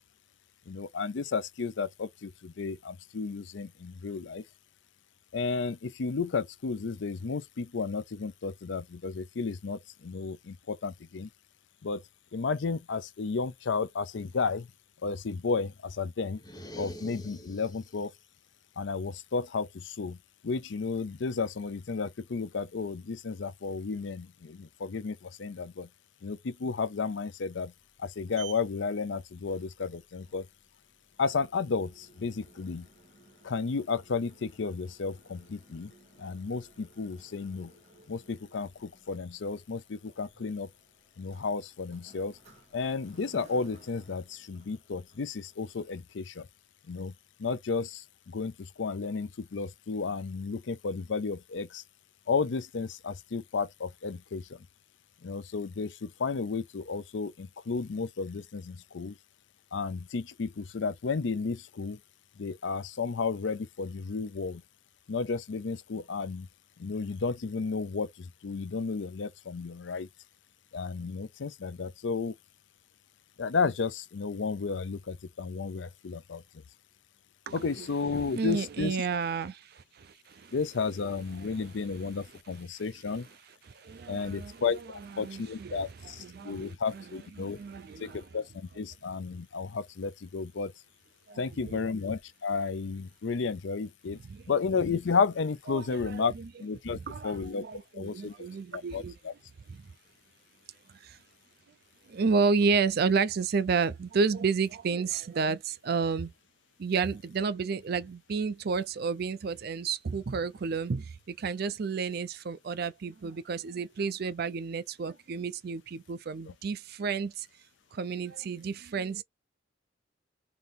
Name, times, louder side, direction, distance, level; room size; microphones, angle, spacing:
voice 1, 0.7-4.4 5.3-11.3 11.8-12.0 12.3-14.7 15.0-16.4 16.8-18.1 18.8-20.2 20.4-25.9 26.2-27.7 28.0-30.4 31.2-32.9 33.4-35.9 36.2-37.7 38.1-40.7 41.2-42.4 42.7-46.5 46.9-47.1 47.4-51.8 52.3-54.5 55.2-59.1 59.7-62.0 62.4-64.6 65.1-66.5 66.8-70.1 70.7-72.3 73.4-76.4 77.5-79.0 80.5-83.3 84.1-87.6 88.0-90.7 91.4-94.2 94.5-96.3 96.6-97.6 97.9-98.3 98.7-99.3, left 4 dB, 70° left, 0.5 m, -33 dB
sound 1, 16.3-18.0, equal, 20° left, 0.8 m, -45 dB
Sliding door, 27.7-46.0, right 6 dB, 35° right, 1.9 m, -57 dB
voice 2, 77.5-79.6 80.0-80.6 81.3-82.1 83.6-88.3 91.3-91.9 94.2-94.4 95.7-96.5 96.9-99.1 99.7-99.8 101.0-101.2 102.1-106.3 106.8-117.5 117.9-119.2, right 5 dB, 55° right, 0.4 m, -31 dB
3.9 x 2.8 x 3.5 m
head